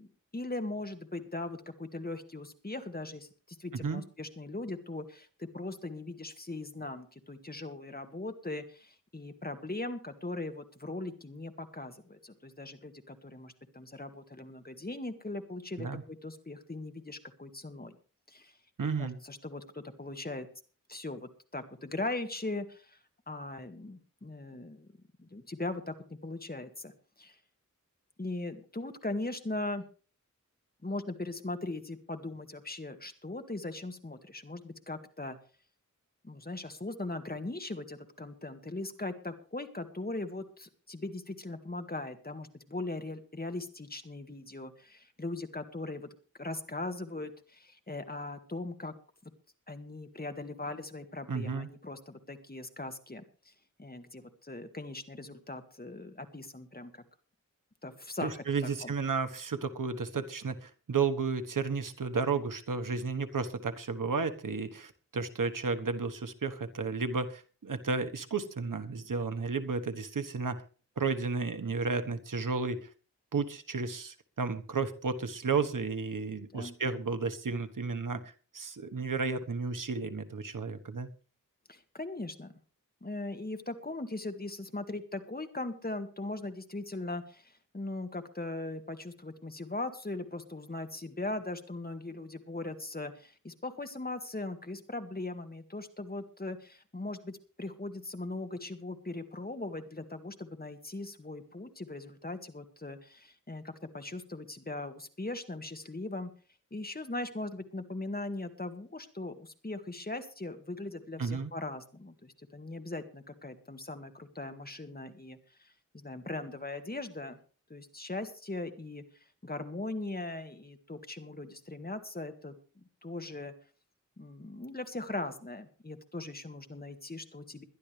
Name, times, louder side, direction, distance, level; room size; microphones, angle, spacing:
voice 1, 0.0-18.0 18.3-20.5 20.9-23.0 23.3-24.9 25.2-27.4 28.2-29.8 30.8-35.4 36.2-46.1 46.4-48.9 49.7-53.5 53.8-57.0 57.8-58.9 76.5-76.7 81.7-82.5 83.0-106.3 106.7-117.4 117.7-119.0 119.4-122.5 123.0-123.5 124.2-127.6, left 2 dB, 30° left, 1.9 m, -40 dB
voice 2, 3.7-4.0 15.8-16.0 18.8-19.2 51.3-51.7 58.2-70.6 71.0-72.9 73.3-81.1 111.2-111.5, right 4 dB, 85° right, 1.3 m, -33 dB
21.0 x 12.0 x 3.3 m
wide cardioid pair, 80°, 31 cm